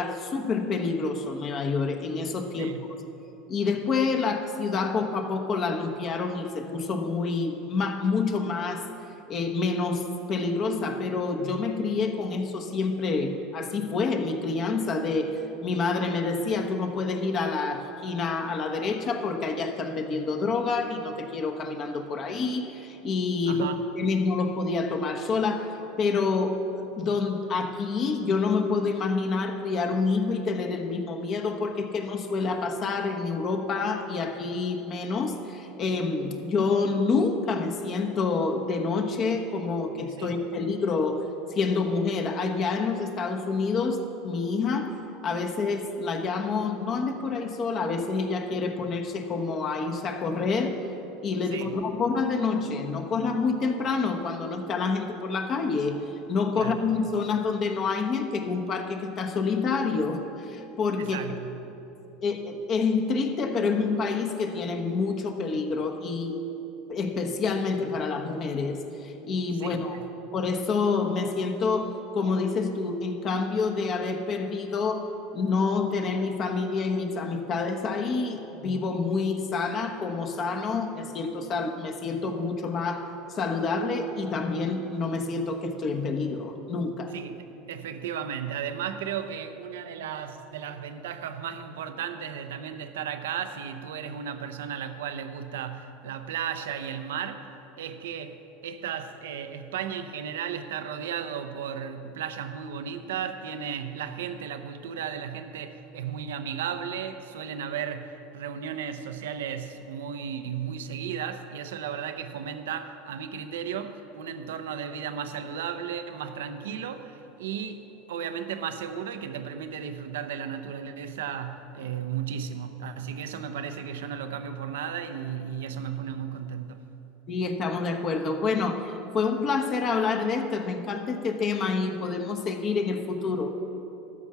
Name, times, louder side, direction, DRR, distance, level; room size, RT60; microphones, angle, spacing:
voice 1, 0.0-2.8 3.5-8.9 9.3-23.7 23.9-41.2 41.5-45.0 45.2-50.8 51.2-56.0 56.3-61.3 62.2-66.4 66.9-70.0 70.3-75.1 75.3-87.1 127.3-133.5, left 4 dB, 45° left, 4 dB, 1.2 m, -28 dB
voice 2, 23.5-23.8 40.2-40.3 51.5-51.7 56.6-56.8 61.0-61.6 69.6-70.0 87.1-97.4 97.8-98.4 98.6-117.8 118.1-126.8, right 8 dB, 80° right, 8 dB, 0.6 m, -35 dB
13.0 x 5.4 x 6.9 m, 3.0 s
hypercardioid pair, 85°, 0 cm